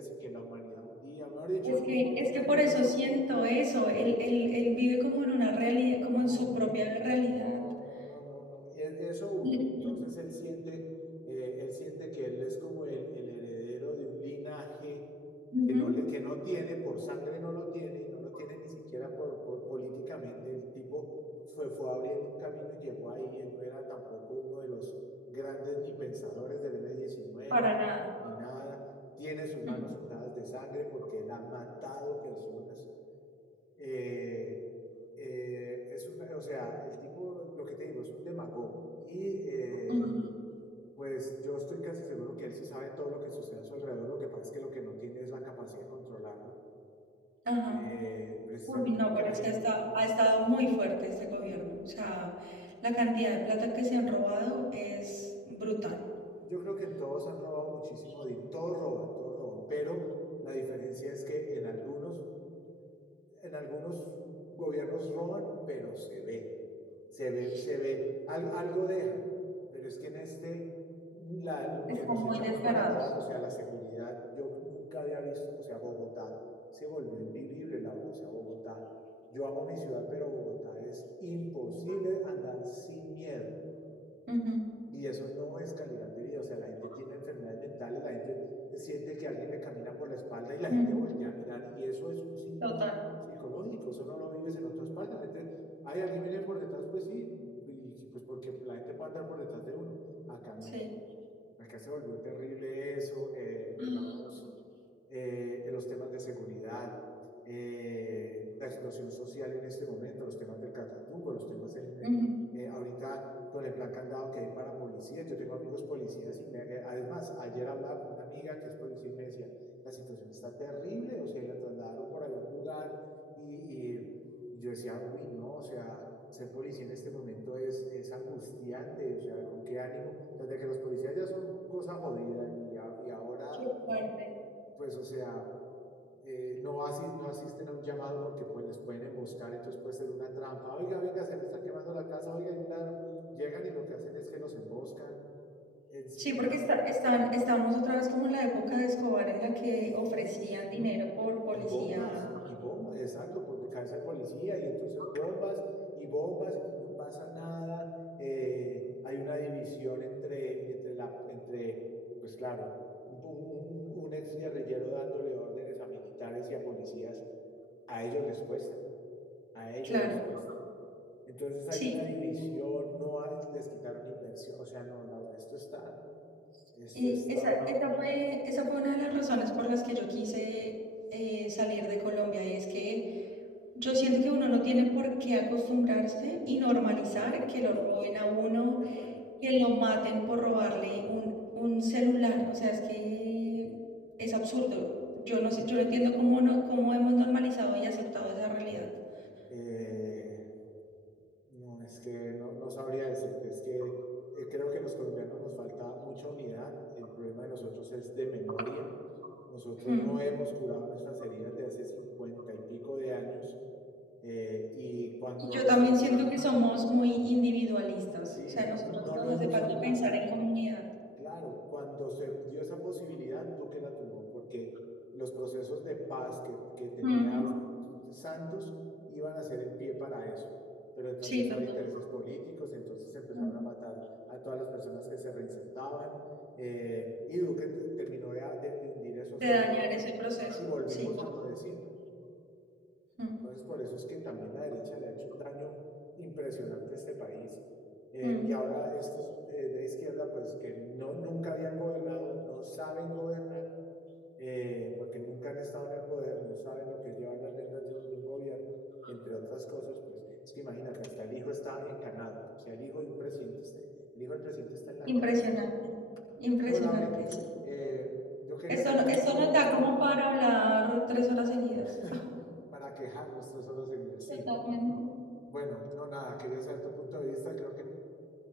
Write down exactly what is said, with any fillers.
Es que la humanidad un día, mejor dicho. Es que, es que por eso siento eso, él, él, él vive como en una realidad, como en su propia realidad. Y eso, entonces él siente, eh, él siente que él es como el, el heredero de un linaje que, uh-huh. no, que no tiene, por sangre no lo tiene, y no lo tiene ni siquiera por, por políticamente. El tipo fue, fue abriendo un camino y llegó ahí, él no era tampoco uno de los grandes ni pensadores del eme diecinueve. Para nada. Ni nada. Tiene sus manos sudadas de sangre porque él ha matado personas. Eh, eh, es una, o sea, el tipo, lo que te digo, es un demagogo. Y eh, uh-huh. pues yo estoy casi seguro que él sí sabe todo lo que sucede a su alrededor. Lo que pasa es que lo que no tiene es la capacidad de controlarlo. Ajá. Eh, Uy, no, pero es que ha estado, ha estado muy fuerte este gobierno. O sea, la cantidad de plata que se han robado es brutal. Yo creo que todos han robado muchísimo dinero, todos roban, todos roban, pero la diferencia es que en algunos, en algunos gobiernos roban, pero se ve, se ve, se ve, algo, algo dejan, pero es que en este, la, es como muy descarado. O sea, la seguridad, yo nunca había visto, o sea, Bogotá se volvió invivible, la, o sea, Bogotá, yo amo mi ciudad, pero Bogotá es imposible andar sin miedo. Uh-huh. Y eso no es calidad de vida, o sea, la gente tiene enfermedades mentales, la gente siente que alguien le camina por la espalda y la gente voltea a mirar, y eso es un síntoma psicológico, eso no lo vives en otra espalda. La gente, ay, alguien viene por detrás, pues sí, y, pues porque la gente puede andar por detrás de uno. Acá no. Sí. Acá se volvió terrible eso, eh, digamos, eh, los temas de seguridad, eh, la explosión social en este momento, los temas del Catatumbo, los temas del, uh-huh. eh, ahorita con el plan candado que hay para policías. Yo tengo amigos policías y me, eh, además ayer hablaba con una amiga que es policía y me decía, la situación está terrible, o sea, la trasladaron por algún lugar y, y yo decía, uy, no, o sea, ser policía en este momento es, es angustiante, o sea, con qué ánimo, desde que los policías ya son cosa jodida y, a, y ahora, pues, o sea, Eh, no, asisten, no asisten a un llamado porque pues, les pueden emboscar, entonces puede ser una trampa. Oiga, venga, se me está quemando la casa, oiga, y claro, llegan y lo que hacen es que los emboscan. Es... Sí, porque está, están, estábamos otra vez como en la época de Escobar en la que ofrecían dinero por policía. Bombas, y bombas, exacto, por cabeza de policía, y entonces bombas y bombas, y no pasa nada. Eh, hay una división entre, entre, la, entre pues claro, un, un, un ex guerrillero dándole órdenes a militares y a policías, a ellos les cuesta, a ellos claro. les cuesta. Entonces hay sí. una división, no hay, les quitaron inversión, o sea, no, no, esto está... Esto y está esa, esa, fue, esa fue una de las razones por las que yo quise eh, salir de Colombia, y es que yo siento que uno no tiene por qué acostumbrarse y normalizar que lo roben a uno, que lo maten por robarle un, un celular, o sea, es que es absurdo. Yo no sé, yo no entiendo cómo, no, cómo hemos normalizado y aceptado esa realidad. Eh, no, es que no, no sabría decirte, es que eh, creo que a los colombianos nos falta mucha unidad. El problema de nosotros es de memoria. Nosotros hmm. no hemos curado nuestras heridas de hace cincuenta y pico de años. Eh, y cuando yo también siento que somos muy individualistas, sí, o sea, nosotros no nos hace falta pensar en comunidad. Claro, cuando se dio esa posibilidad, no que la tuvo, porque los procesos de paz que, que tenían uh-huh. Santos iban a ser el pie para eso, pero entonces sí, hay intereses políticos, entonces se empezaron uh-huh. a matar a todas las personas que se reinsertaban, eh, y Duque terminó de, de hundir esos de dañar ese proceso y volvimos sí. a lo de siempre. Entonces por eso es que también la derecha le ha hecho un daño impresionante a este país, eh, uh-huh. y ahora estos eh, de izquierda pues que no, nunca habían gobernado, no saben gobernar, eh, porque nunca han estado en el poder, no saben lo que llevan las riendas de un gobierno, entre otras cosas. Pues es que imagínate, hasta el hijo está encanado, o sea, el hijo de un presidente, el hijo del presidente está en la impresionante, impresionante. Bueno, eh, yo quería... esto, esto no da como para hablar tres horas seguidas. Para quejarnos tres horas seguidas. Sí. Bueno, no nada, quería saber tu punto de vista, creo que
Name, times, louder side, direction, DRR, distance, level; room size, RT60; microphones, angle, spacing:
voice 1, 0.0-1.8 2.1-2.7 6.1-6.5 7.6-9.5 9.8-10.9 11.2-15.0 15.7-21.1 21.6-24.9 25.3-27.8 28.2-28.8 29.2-32.8 33.8-34.5 35.2-40.1 41.0-46.5 47.7-49.5 56.4-60.1 60.4-62.2 63.3-64.0 64.5-66.5 67.1-69.2 69.7-70.6 71.1-76.3 76.8-78.8 79.3-83.5 84.9-88.4 88.7-92.9 93.3-95.5 95.8-97.4 97.7-99.9 100.3-100.8 101.6-104.4 105.1-106.9 107.4-112.1 112.5-113.2 113.5-119.5 119.8-122.9 123.4-124.0 124.5-126.0 126.3-133.6 134.8-135.5 136.2-142.9 143.3-145.2 145.9-146.4 150.1-150.3 151.5-155.6 155.9-157.9 158.2-161.8 162.2-162.7 163.1-167.2 167.9-168.8 169.5-170.4 171.3-175.9 176.7-177.7 187.1-187.6 188.8-189.1 199.5-200.4 201.5-203.9 204.3-208.9 209.5-213.5 214.2-215.9 218.0-220.1 221.2-224.7 225.1-227.5 228.1-228.7 229.1-230.4 231.0-234.0 234.3-236.2 236.6-240.0 240.6-241.8 243.4-245.8 246.2-247.5 248.1-253.6 254.4-258.7 259.1-260.2 260.5-262.4 262.7-263.8 264.1-265.3 266.7-267.2 267.6-268.1 268.4-269.0 269.3-269.6 271.8-272.2 272.7-274.5 275.5-277.8, equal, 25° left, -5 dB, 2.7 m, -39 dB
voice 2, 1.6-7.6 9.4-10.0 15.5-15.9 27.5-28.4 29.7-29.8 39.9-40.2 47.4-47.8 48.7-56.0 72.1-73.0 84.3-84.7 90.7-91.1 92.6-93.0 100.7-100.9 103.8-104.1 112.0-112.4 133.6-134.3 146.2-152.3 169.9-170.1 171.8-171.9 176.9-180.8 181.1-183.0 183.7-189.0 189.4-193.8 194.2-194.9 195.2-198.9 209.9-210.1 215.4-220.8 227.0-227.5 231.2-231.8 233.3-233.5 239.4-240.6 241.0-241.1 243.2-243.4 248.2-248.5 265.1-266.0 266.4-267.3 268.7-272.2 274.3-275.1, equal, 70° right, -5 dB, 4.1 m, -30 dB
23.5 x 14.5 x 3.2 m, 2.6 s
head